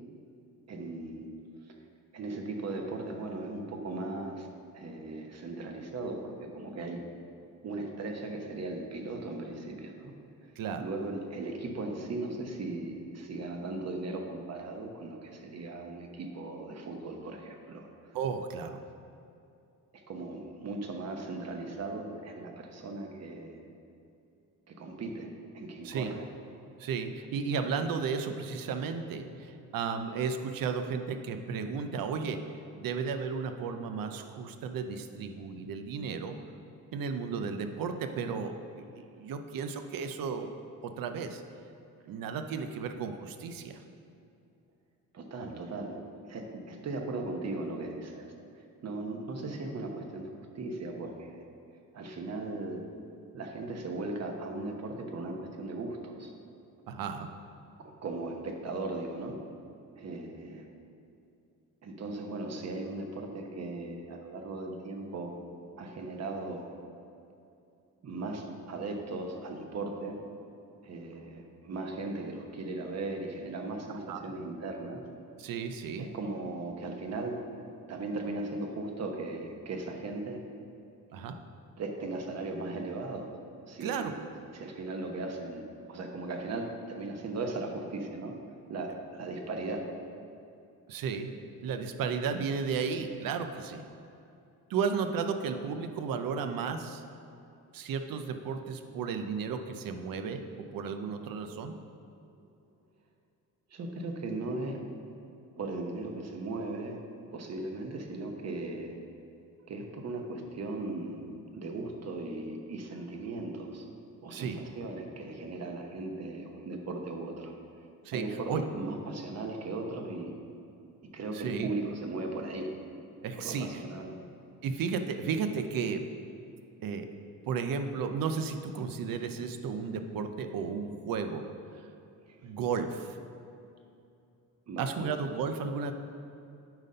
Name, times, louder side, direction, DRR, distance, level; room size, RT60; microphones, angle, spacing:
voice 1, 0.7-1.3 1.6-1.7 2.1-4.5 4.7-7.0 7.6-10.1 10.8-18.1 19.9-23.6 24.7-25.3 25.5-26.2 45.1-46.0 46.3-48.3 48.8-50.3 50.5-51.4 51.9-52.8 53.3-56.3 57.8-59.4 59.9-60.7 61.8-65.3 65.8-66.7 68.0-70.2 70.8-75.0 76.0-77.4 77.9-80.4 81.8-83.3 83.7-84.3 84.5-88.3 88.7-89.9 103.7-104.8 105.6-107.0 107.3-109.0 109.7-113.8 114.2-117.5 118.1-120.3 121.1-122.7 123.3-124.2 132.3-132.5 134.7-135.1, right 2 dB, 50° right, 3 dB, 1.0 m, -38 dB
voice 2, 10.6-10.9 18.1-18.8 25.8-26.1 26.8-32.4 32.8-36.4 36.9-40.5 40.8-41.4 42.1-43.8 45.5-45.6 56.9-57.3 74.1-74.2 75.4-76.1 81.1-81.4 83.8-84.2 90.9-91.3 91.6-93.8 94.7-97.0 97.7-100.4 100.7-101.8 114.3-114.6 118.0-118.6 121.3-121.7 123.2-123.8 124.6-126.1 126.8-127.1 127.4-131.4 132.4-133.2 134.8-135.9, right 6 dB, 75° right, 7 dB, 0.7 m, -34 dB
8.9 x 4.1 x 5.4 m, 2.6 s
cardioid pair, 125°, 35 cm